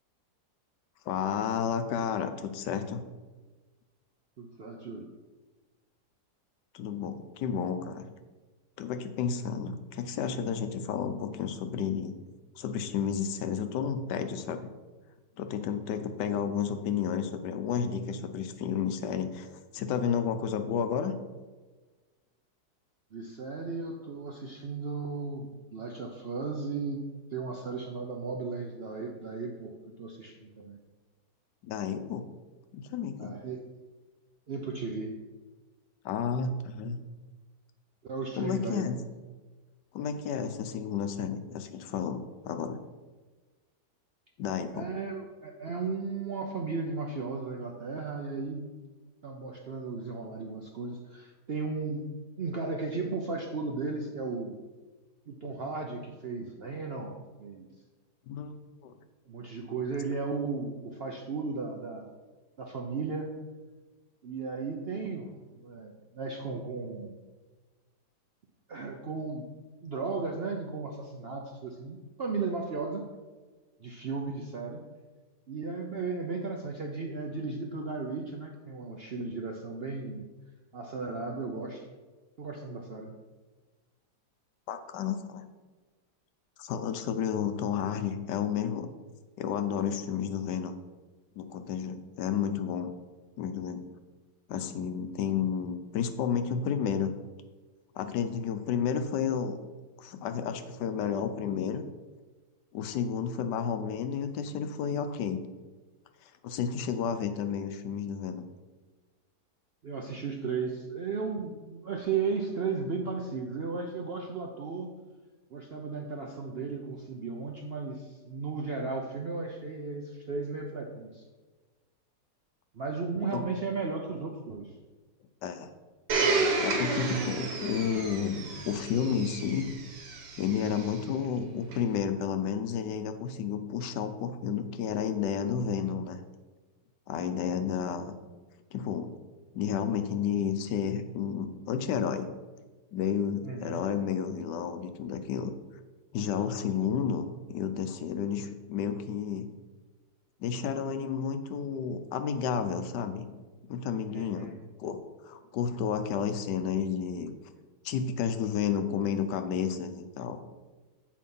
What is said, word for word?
Fala, cara, tudo certo? Tudo certo, Júlio. Tudo bom? Que bom, cara. Tava aqui pensando, o que é que você acha da gente falar um pouquinho sobre, sobre os filmes e séries? Eu tô num tédio, sabe? Tô tentando ter, pegar algumas opiniões sobre, algumas dicas sobre os filmes e séries. Você tá vendo alguma coisa boa agora? De série, eu tô assistindo Last of Us e tem uma série chamada Mobland da, da Apple que eu tô assistindo também. Daí, pô, não sabia, cara. A A- Apple T V. Ah, tá. É o Como é streaming que da é? Apple. Como é que é essa segunda série? Essa que tu falou agora? Daí, pô. É, é uma família de mafiosos da Inglaterra e aí tá mostrando o desenrolar de algumas coisas. Tem um, um cara que é tipo o faz tudo deles, que é o, o Tom Hardy, que fez Venom, fez um monte de coisa. Ele é o, o faz tudo da, da, da família. E aí tem, é, mexe com, com, com drogas, né? Com assassinatos, essas coisas assim. Família mafiosa, de filme, de série. E é, bem é bem interessante. É, di, é dirigido pelo Guy Ritchie, né? Que tem um estilo de direção bem acelerado. Eu gosto. Tô gostando da série. Bacana, cara. Falando sobre o Tom Hardy, é o mesmo. Eu adoro os filmes do Venom, no contexto. É muito bom, muito bom. Assim, tem principalmente o primeiro. Acredito que o primeiro foi o. Acho que foi o melhor, o primeiro. O segundo foi mais ou menos e o terceiro foi ok. Não sei se tu chegou a ver também os filmes do Venom. Eu assisti os três. Eu achei os três bem parecidos. Eu, acho- eu gosto do ator, gostava da interação dele com o simbionte, mas no geral o filme eu achei esses três meio frequentes. Mas o um Não, realmente é melhor que os outros dois. é, é porque, tipo, o, o filme em si, ele era muito. O primeiro, pelo menos, ele ainda conseguiu puxar um pouquinho do que era a ideia do Venom, né? A ideia da, tipo, de realmente de ser um anti-herói, meio Uhum. herói, meio vilão, de tudo aquilo. Já o segundo e o terceiro, eles meio que deixaram ele muito amigável, sabe? Muito amiguinho. Uhum. Co- Cortou aquelas cenas de típicas do Venom comendo cabeças e tal.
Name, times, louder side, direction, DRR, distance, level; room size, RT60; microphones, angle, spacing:
voice 1, 1.1-3.0 6.7-8.1 8.8-12.2 12.6-14.7 15.4-19.5 19.7-21.1 31.6-32.2 32.7-33.4 36.0-37.0 38.4-39.0 39.9-42.8 44.4-44.9 58.3-58.5 58.8-58.9 84.7-85.4 86.6-88.9 89.4-90.7 91.4-92.9 93.4-93.8 94.5-97.1 98.0-99.6 100.0-101.8 102.7-105.4 106.4-108.5 123.3-123.4 125.4-125.7 126.6-129.7 130.4-136.2 137.1-138.1 138.7-139.1 139.5-142.3 142.9-145.5 146.1-149.5 150.4-153.3 153.7-154.5 154.8-155.0 155.2-157.3 157.8-160.4, left 7 dB, 85° left, 9 dB, 1.3 m, -31 dB
voice 2, 4.4-5.1 23.1-27.0 27.3-30.8 33.2-33.6 34.5-35.1 38.0-38.8 44.7-48.7 49.2-52.0 52.4-54.5 55.3-57.7 59.3-62.1 62.6-63.3 64.2-67.2 68.7-69.4 69.8-73.0 73.8-74.8 75.5-80.2 80.7-81.9 82.4-83.1 109.8-114.9 115.5-121.2 122.7-124.7 143.4-143.8 154.1-154.5, right 4 dB, 60° right, 1 dB, 0.6 m, -35 dB
Domestic sounds home sounds, 126.1-130.9 131.7-131.8, right 3 dB, 85° right, 1.8 m, -31 dB
7.4 x 4.7 x 5.4 m, 1.3 s
omnidirectional pair, 1.8 m